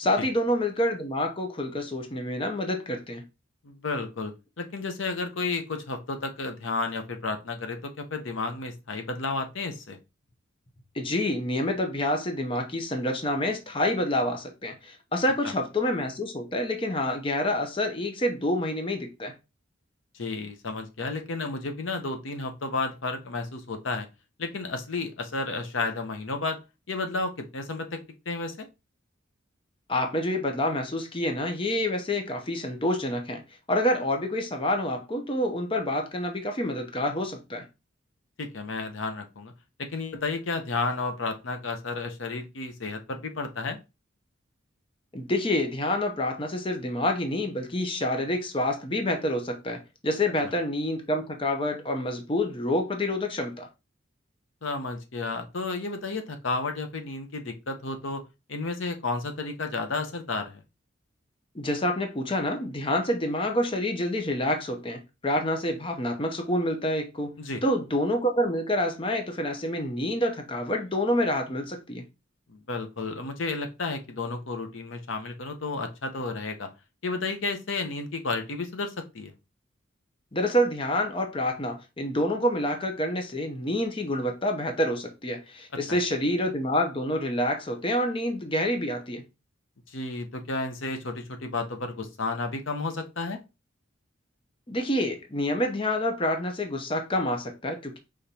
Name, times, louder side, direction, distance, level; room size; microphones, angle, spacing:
voice 1, 0.0-3.2 10.9-19.3 29.9-33.4 33.7-37.6 45.1-53.7 61.5-67.3 67.6-72.0 80.3-89.2 94.7-98.0, left 1 dB, 25° left, 0.7 m, -27 dB
voice 2, 3.6-10.0 20.1-24.1 24.4-26.6 26.9-28.0 28.3-28.7 38.4-39.5 39.8-43.8 54.6-58.2 58.5-60.6 67.4-67.6 72.5-76.7 77.0-79.3 85.9-86.0 89.9-93.4, left 3 dB, 75° left, 0.8 m, -32 dB
5.2 x 3.6 x 2.8 m
head